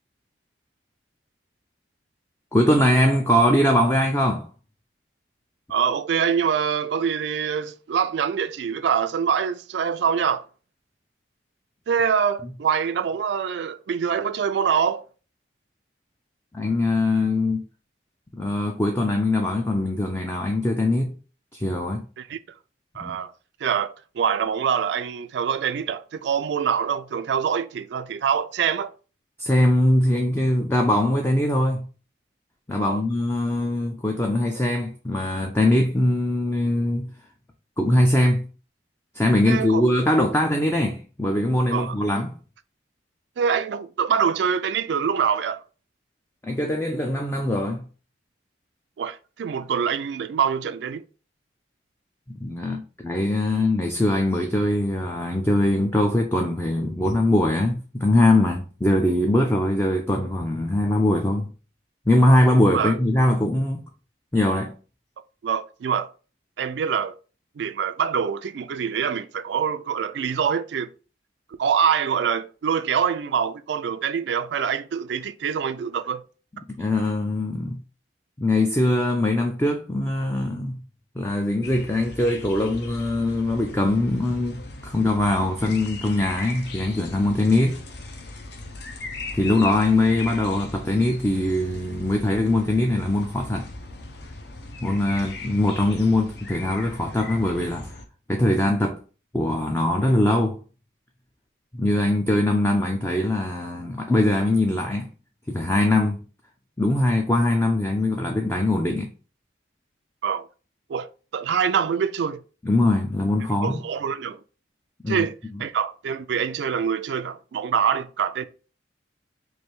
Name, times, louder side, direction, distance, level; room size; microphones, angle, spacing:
voice 1, 2.5-4.5 16.5-17.6 18.3-21.1 21.5-22.0 23.0-23.2 29.4-31.9 32.7-37.1 37.8-38.5 39.1-42.3 46.4-47.9 52.4-61.5 62.1-63.8 64.3-64.7 76.8-77.8 78.4-80.8 81.2-87.8 89.3-93.7 94.8-97.9 98.3-99.0 99.3-100.6 101.7-105.1 105.5-106.2 106.8-109.1 112.6-113.8 115.0-115.3 115.5-115.6, left 1 dB, 10° left, 0.4 m, -22 dB
voice 2, 5.7-10.4 11.9-15.0 22.2-22.4 22.9-23.3 23.6-28.9 32.8-33.0 39.5-39.8 41.7-42.0 43.4-45.6 49.0-51.0 62.7-63.0 65.4-66.1 66.6-67.2 67.6-70.9 71.6-76.2 110.2-110.5 110.9-112.4 113.6-114.4 115.1-115.3 115.6-118.4, right 7 dB, 70° right, 0.3 m, -25 dB
sound 1, 81.6-98.1, left 3 dB, 60° left, 0.6 m, -38 dB
3.2 x 2.6 x 4.4 m
head